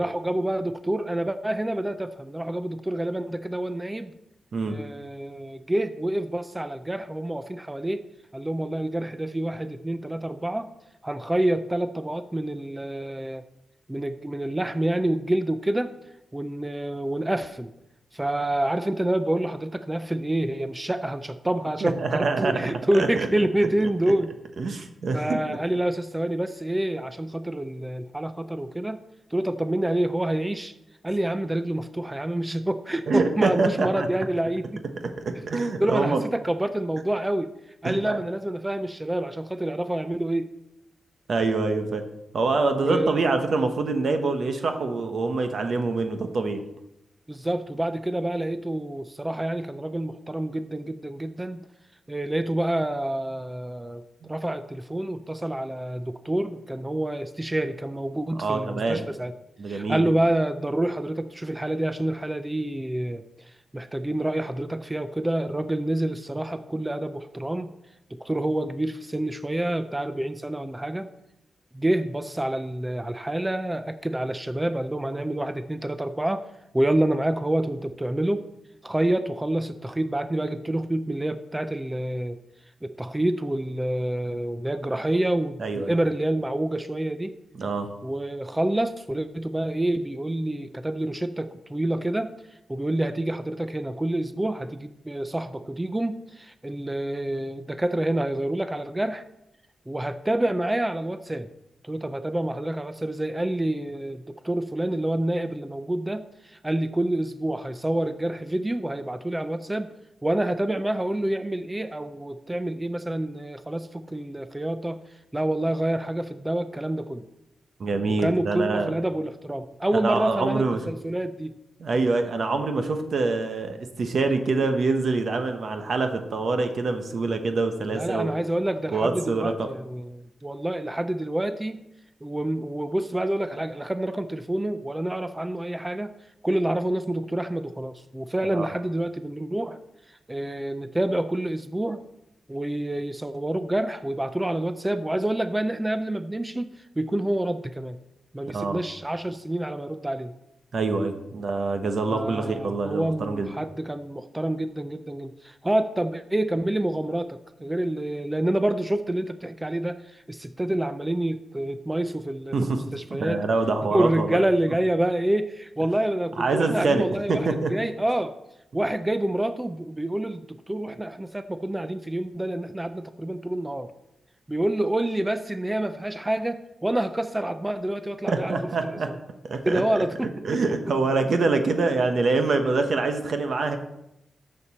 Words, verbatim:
راحوا جابوا بقى دكتور. انا بقى هنا بدات افهم، راحوا جابوا دكتور غالبا ده كده هو النايب. امم آه، جه وقف بص على الجرح وهم واقفين حواليه، قال لهم والله الجرح ده فيه واحد اتنين تلاته اربعه، هنخيط ثلاث طبقات من ال من الج- من اللحم يعني والجلد وكده، ون ونقفل. فعارف انت انا بقول لحضرتك نقفل ايه؟ هي مش شقه هنشطبها عشان خاطر تقول الكلمتين دول. فقال لي لا يا استاذ ثواني بس ايه، عشان خاطر ال- الحاله خطر وكده. قلت له طب طمني عليه هو هيعيش؟ قال لي يا عم ده رجله مفتوحه يا عم، مش هو ما عندوش مرض يعني لعين. قلت له ما انا هم حسيتك كبرت الموضوع قوي. قال لي لا، ما انا لازم افهم الشباب عشان خاطر يعرفوا يعملوا ايه. ايوه ايوه فاهم. هو ده, ده الطبيعي على فكره، المفروض النايب هو اللي يشرح وهم يتعلموا منه، ده الطبيعي. بالظبط. وبعد كده بقى لقيته الصراحة يعني كان راجل محترم جدا جدا جدا. آه، لقيته بقى رفع التليفون واتصل على دكتور كان هو استشاري كان موجود في اه المستشفى تمام، ساعتها. ده قال له جميل. بقى ضروري حضرتك تشوف الحالة دي عشان الحالة دي محتاجين رأي حضرتك فيها وكده. الراجل نزل الصراحة بكل أدب واحترام. دكتور هو كبير في السن شوية بتاع اربعين سنة ولا حاجة. جه بص على ال- على الحاله، اكد على الشباب قال لهم هنعمل واحد اتنين تلاته اربعه ويلا انا معاك اهوت وانت بتعمله. خيط وخلص التخييط، بعتني بقى جبت له خيوط من اللي هي بتاعت ال- التخييط وال- واللي هي الجراحيه ايوه والابر ايوه. اللي هي المعوجه شويه دي. اه وخلص ولقيته بقى ايه بيقول لي، كتب لي روشته طويله كده وبيقول لي هتيجي حضرتك هنا كل اسبوع، هتجيب صاحبك وتيجوا ال- الدكاتره هنا هيغيروا لك على الجرح وهتتابع معايا على الواتساب. قلت له طب هتابع مع حضرتك على الواتساب ازاي؟ قال لي الدكتور الفلاني اللي هو النائب اللي موجود ده قال لي كل اسبوع هيصور الجرح فيديو وهيبعته لي على الواتساب، وانا هتابع معاه هقول له يعمل ايه او تعمل ايه، مثلا خلاص فك الخياطه، لا والله غير حاجه في الدواء، الكلام ده كله. جميل. وكانوا ده قمه في انا الادب والاحترام. اول انا مره افهم انا عمري ما التسلسلات دي. ايوه ايوه، انا عمري ما شفت آه، استشاري كده بينزل يتعامل مع الحاله في الطوارئ كده بسهوله كده لا لا، وسلاسه انا و- عايز اقول لك ده لحد وواتس دلوقتي ورقم. يعني، والله لحد دلوقتي. وم- وبص بقى عايز اقول لك على حاجه، لا خدنا رقم تليفونه ولا نعرف عنه اي حاجه. كل اللي اعرفه انه اسمه دكتور احمد وخلاص. وفعلا لحد اه دلوقتي بنروح آه، نتابع كل اسبوع ويصوروا الجرح ويبعتوا له على الواتساب. وعايز اقول لك بقى ان احنا قبل ما بنمشي بيكون هو رد كمان، ما بيسيبناش اه عشر سنين على ما يرد علينا. ايوه ايوه، ده جزاه الله كل خير، والله ده محترم فهو جدا. حد كان محترم جدا جدا جدا. اه طب ايه كملي مغامراتك غير اللي، لان انا برضو شفت اللي انت بتحكي عليه ده، الستات اللي عمالين يت- يتمايسوا في ال- في المستشفيات لا ده حوارات والرجاله والله. اللي جايه بقى ايه. والله انا كنت عايز واحنا قاعدين اتخانق. والله واحد جاي اه واحد جاي بمراته ب- بيقول للدكتور، واحنا احنا ساعه ما كنا قاعدين في اليوم ده لان احنا قعدنا تقريبا طول النهار، بيقول له قول لي بس ان هي ما فيهاش حاجه وانا هكسر عظمها دلوقتي واطلع بيها على غرفه العصام. كده هو على طول. هو لا كده لا كده يعني، لا اما يبقى داخل عايز يتخانق معاه.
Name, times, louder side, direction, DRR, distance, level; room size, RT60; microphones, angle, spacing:
voice 1, 0.0-4.1 4.6-8.0 8.3-10.7 11.0-13.4 13.9-15.9 16.3-17.7 18.1-24.3 25.1-29.0 29.3-30.7 31.0-34.8 35.8-37.5 37.8-40.5 42.8-43.2 47.3-51.6 52.1-54.0 54.3-59.3 59.7-67.7 68.1-71.1 71.7-76.5 76.7-78.5 78.8-82.4 82.8-87.4 88.0-92.3 92.7-99.2 99.9-101.5 101.8-109.9 110.2-115.0 115.3-117.3 118.2-121.5 127.9-131.8 132.2-136.1 136.4-139.8 140.3-142.0 142.5-146.7 147.0-148.0 148.3-150.3 152.1-163.4 163.9-168.3 168.7-173.9 174.5-179.2 179.7-180.4, right 1 dB, 10° right, 11 dB, 0.4 m, -27 dB
voice 2, 21.8-23.3 24.6-25.4 33.1-34.1 35.2-36.2 37.8-38.2 41.3-42.0 42.3-46.6 58.3-59.0 59.6-60.0 85.6-85.9 87.6-87.9 117.8-118.9 119.9-120.8 121.8-128.3 128.9-129.7 138.5-138.7 148.5-148.8 150.7-153.5 162.5-164.4 166.4-167.7 178.3-179.1 179.4-180.0 180.4-183.8, right 3 dB, 55° right, 7 dB, 1.0 m, -25 dB
7.0 x 6.7 x 7.1 m, 0.87 s
wide cardioid pair, 135°, 0 cm